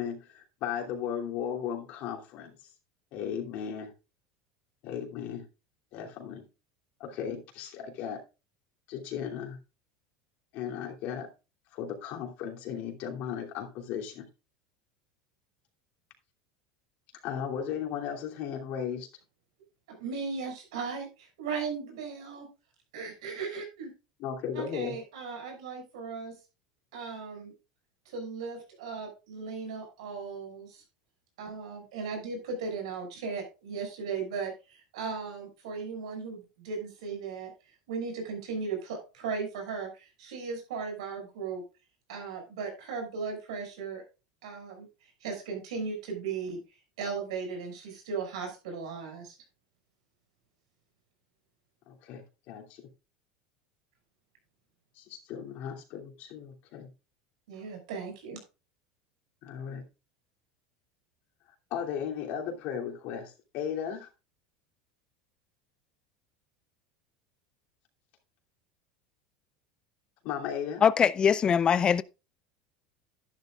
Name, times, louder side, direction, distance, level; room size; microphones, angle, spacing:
voice 1, 0.0-2.6 3.1-3.9 4.8-5.4 5.9-6.5 7.0-8.2 8.9-9.6 10.5-11.3 11.7-14.3 17.2-19.1 24.2-25.0 51.9-52.9 55.0-56.9 59.4-59.8 61.7-64.1 70.2-70.8, left 8 dB, 60° left, 2.9 m, -36 dB
voice 2, 19.9-22.5 22.9-23.9 24.5-26.3 26.9-27.5 28.1-30.8 31.4-37.5 37.9-41.6 42.1-44.0 44.4-44.9 45.2-46.6 47.0-49.4 57.5-58.4, right 5 dB, 85° right, 6.2 m, -37 dB
voice 3, 70.8-72.0, left 7 dB, 30° left, 0.5 m, -22 dB
12.0 x 11.0 x 2.4 m
supercardioid pair, 110°, 3 cm